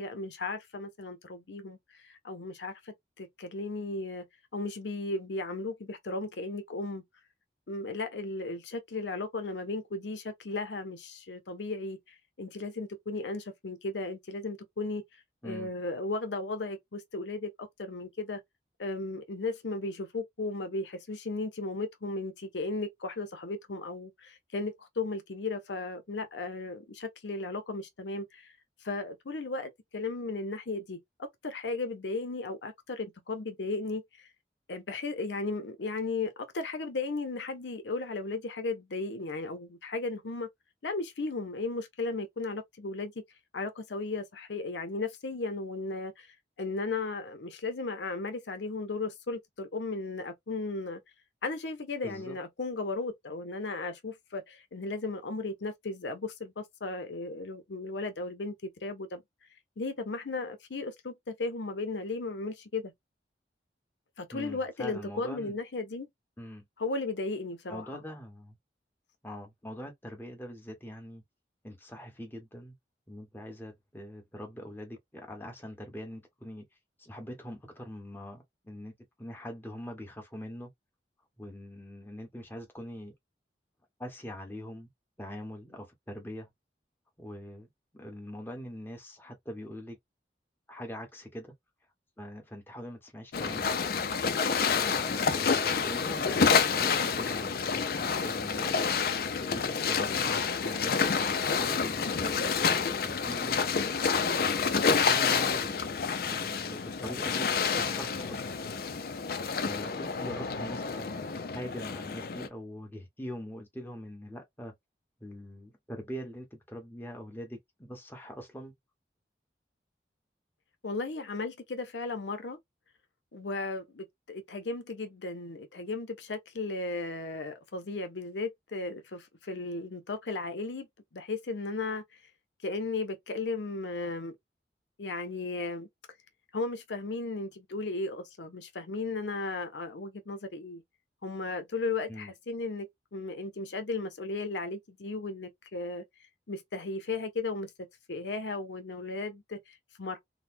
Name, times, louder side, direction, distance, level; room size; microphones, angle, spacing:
voice 1, 0.0-4.3 4.5-7.0 7.7-18.4 18.8-28.5 28.8-34.3 34.7-40.5 40.8-43.1 43.5-51.0 51.4-59.2 59.8-62.9 64.2-66.1 66.8-68.0 120.8-122.6 123.3-130.9 131.1-132.0 132.6-134.4 135.0-135.9 136.5-140.8 141.2-146.0 146.5-147.7 148.1-150.2, left 3 dB, 85° left, 0.8 m, -35 dB
voice 2, 52.0-52.4 64.3-65.6 66.4-66.6 67.7-68.5 69.2-71.2 71.6-72.7 73.1-76.6 77.0-80.7 81.4-83.1 84.0-84.9 85.2-86.5 87.2-90.0 90.7-91.5 92.2-103.6 104.3-108.5 109.6-114.7 115.2-118.7 142.1-142.3, equal, 10° left, 1.0 m, -43 dB
sound 1, 93.3-112.5, left 5 dB, 55° left, 0.5 m, -28 dB
3.9 x 2.1 x 2.6 m
head